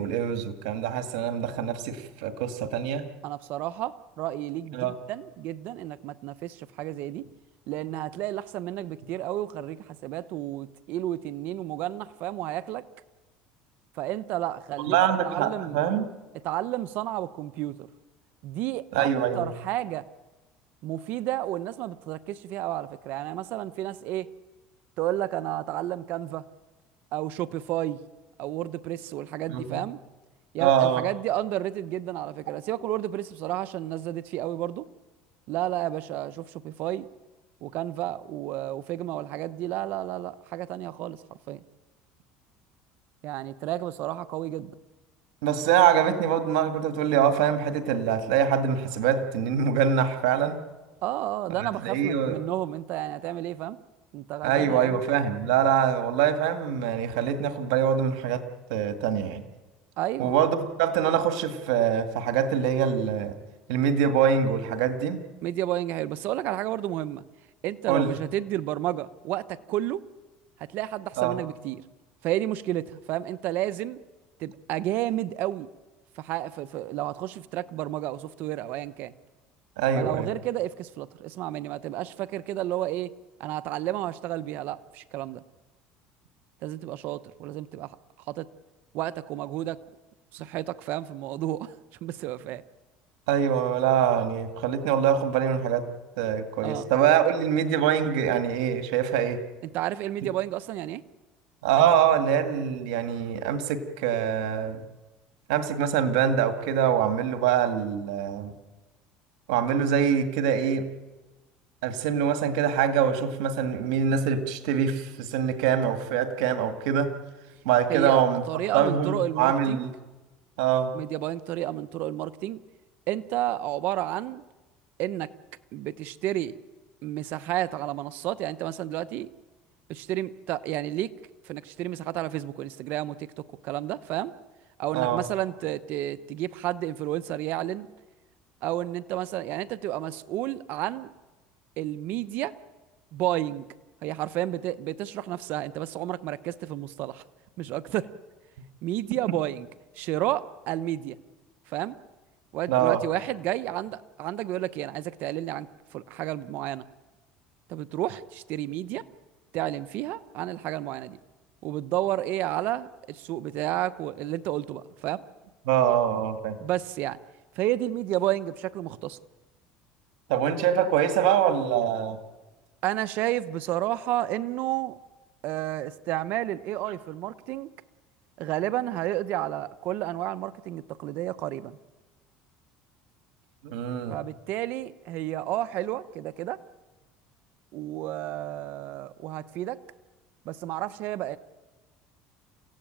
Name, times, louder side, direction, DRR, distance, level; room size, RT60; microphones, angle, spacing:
voice 1, 0.0-3.1 4.7-5.0 14.9-16.1 18.9-19.5 29.5-29.8 30.6-31.0 45.4-50.6 51.6-52.4 54.4-58.4 58.7-59.4 60.2-63.4 63.7-65.2 67.9-68.1 71.2-71.4 79.8-80.3 93.3-95.8 96.2-99.4 101.6-104.8 105.5-108.5 109.5-110.8 111.8-117.1 117.7-118.4 118.7-119.9 120.6-121.0 134.9-135.2 152.7-153.0 165.7-166.6 170.3-172.2 183.6-184.2, right 8 dB, 90° right, 8 dB, 2.0 m, -24 dB
voice 2, 3.2-7.2 7.7-12.9 14.0-15.0 15.2-15.8 16.4-17.8 18.4-20.1 20.8-24.3 25.0-26.4 27.1-28.0 28.4-30.0 30.5-34.9 35.5-37.1 37.6-41.2 41.5-41.6 43.2-44.7 51.0-53.8 54.1-55.0 60.0-60.3 65.4-67.2 67.6-70.0 70.6-71.8 72.2-74.0 74.4-75.7 76.2-79.1 79.9-83.1 83.4-85.4 86.6-88.0 88.3-88.5 88.9-89.8 90.3-91.7 92.0-92.6 96.6-96.9 99.7-101.0 117.9-119.9 120.9-122.6 123.1-124.4 125.0-125.3 125.7-126.6 127.0-129.3 129.9-131.1 131.4-133.3 133.6-134.3 134.8-137.9 138.6-141.1 141.8-142.5 143.1-143.6 144.0-147.2 147.6-148.1 148.8-149.7 150.0-151.2 151.7-151.9 152.5-155.7 155.9-156.8 157.7-159.0 159.5-161.2 161.6-165.2 166.6-167.2 167.6-169.2 172.8-175.0 175.4-177.7 178.4-181.8 184.1-186.6 187.7-189.8 190.4-191.4, right 14 dB, 65° right, 14 dB, 0.9 m, -31 dB
28.5 x 16.5 x 9.0 m, 1.2 s
supercardioid pair, 115°, 3 cm